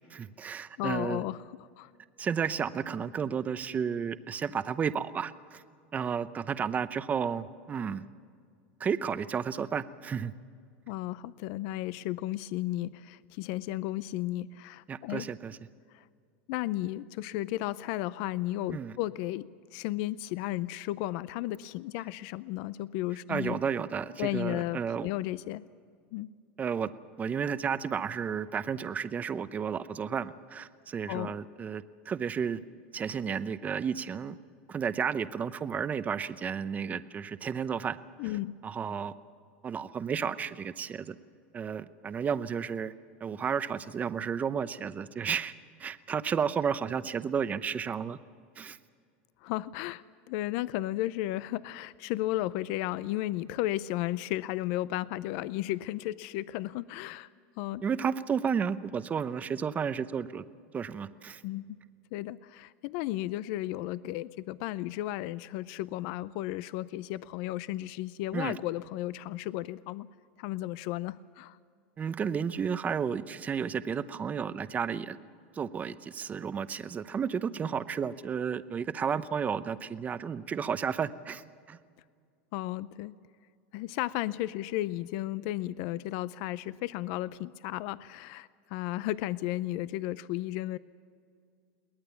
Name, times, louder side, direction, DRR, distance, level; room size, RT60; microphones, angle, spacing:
voice 1, 0.1-1.2 2.2-5.6 5.9-8.0 8.8-10.3 14.9-15.6 18.7-18.9 23.3-25.1 26.6-26.9 27.2-32.6 32.9-34.4 34.7-38.0 38.6-39.1 39.6-41.1 41.5-42.9 43.2-45.5 45.8-48.2 48.6-48.8 57.8-60.4 60.7-61.4 68.3-68.5 72.0-75.2 75.5-81.4 81.7-81.8, right 7 dB, 25° right, 13 dB, 0.7 m, -32 dB
voice 2, 0.8-1.9 10.9-15.3 15.9-16.0 16.5-23.6 24.2-25.6 26.1-26.3 31.1-31.4 38.2-38.6 49.4-57.3 57.6-57.8 61.4-61.6 62.1-70.1 70.4-71.6 82.5-83.1 83.7-90.8, left 15 dB, 60° left, 17 dB, 0.5 m, -34 dB
22.5 x 18.5 x 7.1 m, 2.2 s
supercardioid pair, 125°, 7 cm